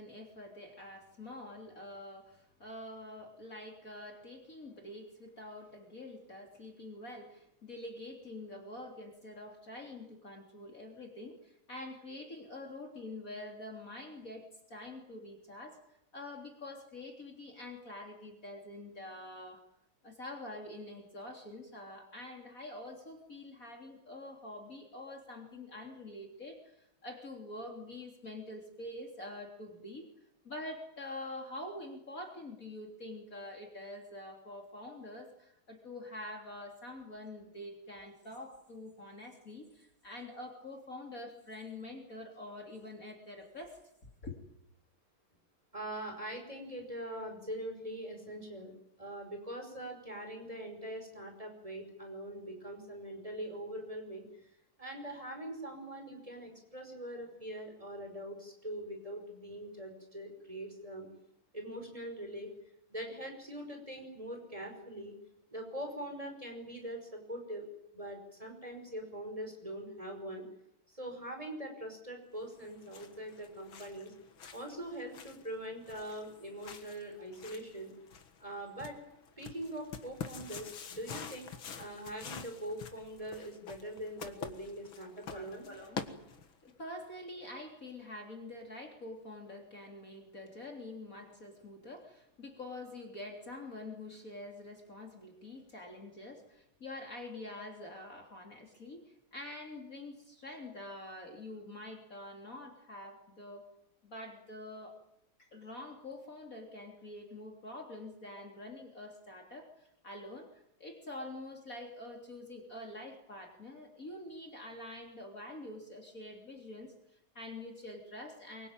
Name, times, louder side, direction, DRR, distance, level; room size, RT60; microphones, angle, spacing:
voice 1, 0.0-15.8 16.1-19.6 20.0-30.1 30.4-43.8 44.2-44.4 85.3-86.0 86.6-103.6 104.0-104.9 105.4-118.7, left 1 dB, 40° left, 2 dB, 3.7 m, -46 dB
voice 2, 45.7-48.7 49.0-54.5 54.8-61.1 61.5-62.5 62.9-65.2 65.5-67.7 67.9-70.4 70.9-74.1 74.5-77.9 78.4-79.0 79.4-81.5 81.8-85.7, right 1 dB, 15° right, 3 dB, 5.8 m, -43 dB
sound 1, 72.5-86.7, left 6 dB, 70° left, 2.5 m, -47 dB
24.0 x 23.5 x 9.0 m, 0.79 s
omnidirectional pair, 2.3 m